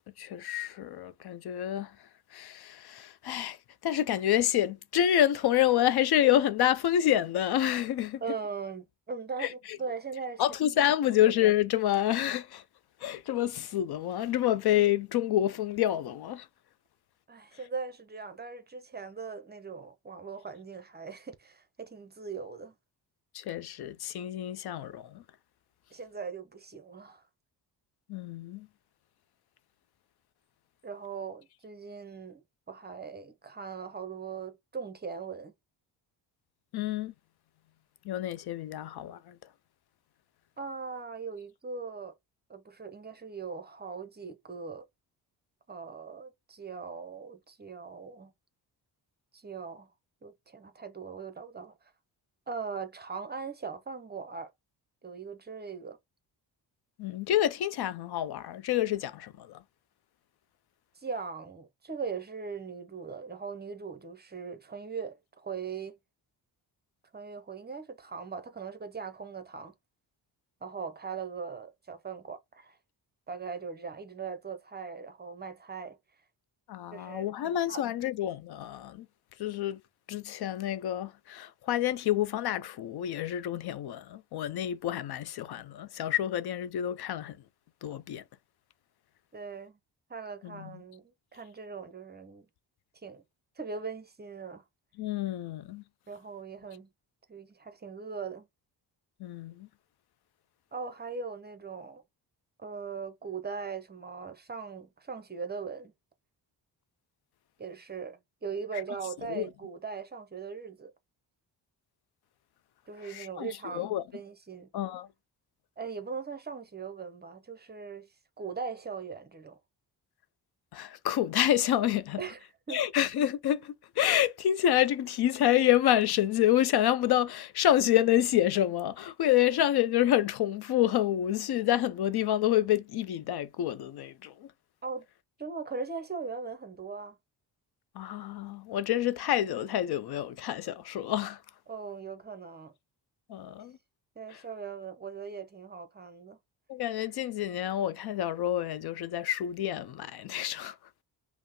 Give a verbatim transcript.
确实感觉，哎，但是感觉写真人同人文还是有很大风险的。嗯嗯，但对，现在凹凸三不就是这么这么死的吗？这么被中国封掉的吗？哎，现在是这样，但是之前的那种网络环境还还挺自由的，确实欣欣向荣。现在就不行了。嗯。然后最近我还看了好多种田文。嗯，有哪些比较好玩的？啊，有一个呃，不是，应该是有好几个，呃，叫叫叫，哟天呐，太多了，我又找不到了。呃，长安小饭馆有一个这个。嗯，这个听起来很好玩，这个是讲什么的？讲这个也是女主的，然后女主就是穿越回，穿越回应该是唐吧，她可能是个架空的唐，然后开了个小饭馆，大概就是这样，一直都在做菜，然后卖菜。啊，我还蛮喜欢这种的，就是之前那个《花间醍醐方大厨》也是种田文，我那一部还蛮喜欢的，小说和电视剧都看了很多遍。对。看了看、嗯、看这种就是挺特别温馨啊，嗯，然后也很对，还挺饿的，嗯，哦，还有那种呃古代什么上上学的文，也是有一本叫《在古代上学的日子》，就是那种日常温馨，嗯，哎，也不能算上学文吧，就是古代校园这种。古代校园听起来这个题材也蛮神奇，我想象不到上学能写什么，我以为上学就是很重复很无趣，在很多地方都会被一笔带过的那种。哦，真的？可是现在校园文很多啊。啊，我真是太久太久没有看小说。哦，有可能。嗯，现在校园文我觉得也挺好看的。我感觉近几年我看小说，我也就是在书店买那种。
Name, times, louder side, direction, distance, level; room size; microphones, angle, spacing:
voice 1, 0.2-3.6 3.8-8.2 9.4-9.8 10.4-12.6 13.0-16.5 23.3-25.2 28.1-28.7 36.7-37.1 38.0-39.4 57.0-59.6 76.7-79.1 79.4-79.8 80.1-87.4 87.8-88.2 90.4-90.7 95.0-95.8 99.2-99.7 109.3-109.5 113.0-113.5 113.7-114.0 114.7-115.1 120.7-122.2 122.7-134.5 138.0-141.4 143.3-143.8 144.3-144.4 146.7-150.8, left 12 dB, 65° left, 0.5 m, -28 dB
voice 2, 8.2-10.4 17.3-22.8 25.9-27.2 30.8-35.5 40.6-42.1 42.5-44.8 45.7-48.3 49.3-49.9 50.2-51.7 52.5-54.5 55.0-56.0 61.0-65.9 67.1-69.7 70.6-72.8 73.3-76.0 76.9-77.8 89.3-89.8 90.1-92.5 93.0-93.2 93.6-94.6 96.1-96.9 97.3-98.5 100.7-102.0 102.6-105.9 107.6-110.9 112.9-114.7 115.8-118.1 118.4-119.6 122.2-122.4 122.7-122.8 134.8-135.1 135.4-137.2 141.7-142.7 144.2-146.4, right 5 dB, 25° right, 0.6 m, -40 dB
5.4 x 2.1 x 2.9 m
cardioid pair, 100°, 42 cm